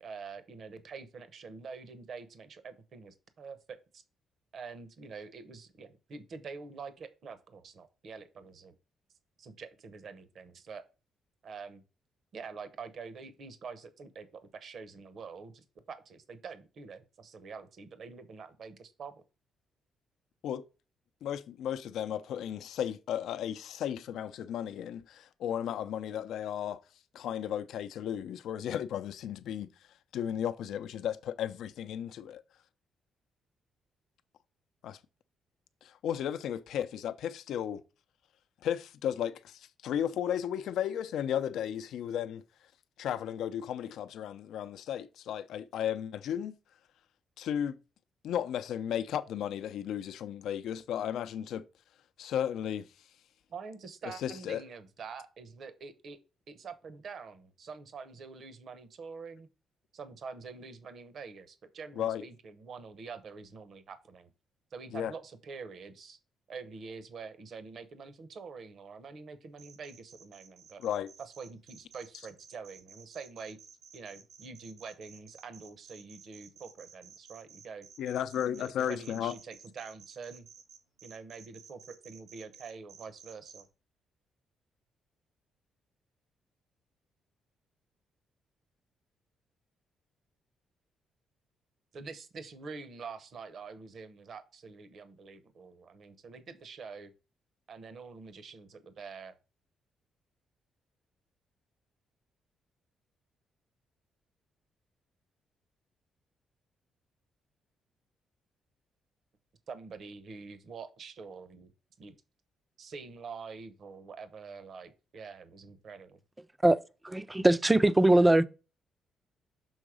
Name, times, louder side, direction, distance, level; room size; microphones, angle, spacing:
voice 1, 0.0-4.0 4.5-8.7 9.4-10.8 11.4-11.8 12.3-19.2 53.5-56.2 56.5-59.5 59.9-64.3 64.7-66.2 66.5-70.8 71.2-73.6 73.9-77.9 78.6-80.5 81.0-83.7 91.9-97.1 97.7-99.3 109.7-111.7 112.0-112.1 112.8-116.2, right 5 dB, 50° right, 0.8 m, -46 dB
voice 2, 21.2-26.8 27.1-29.7 30.1-32.4 34.8-35.0 35.8-37.8 38.6-42.4 43.0-46.6 47.4-47.8 48.2-51.6 52.2-52.9 54.0-54.6 62.0-62.2 64.9-65.1 70.8-71.1 78.0-79.3, left 10 dB, 80° left, 0.5 m, -34 dB
sound 1, 69.6-83.6, right 7 dB, 85° right, 3.3 m, -54 dB
voice 3, 117.0-118.5, right 1 dB, 10° right, 0.4 m, -22 dB
6.3 x 3.9 x 4.9 m
cardioid pair, 135°, 0 cm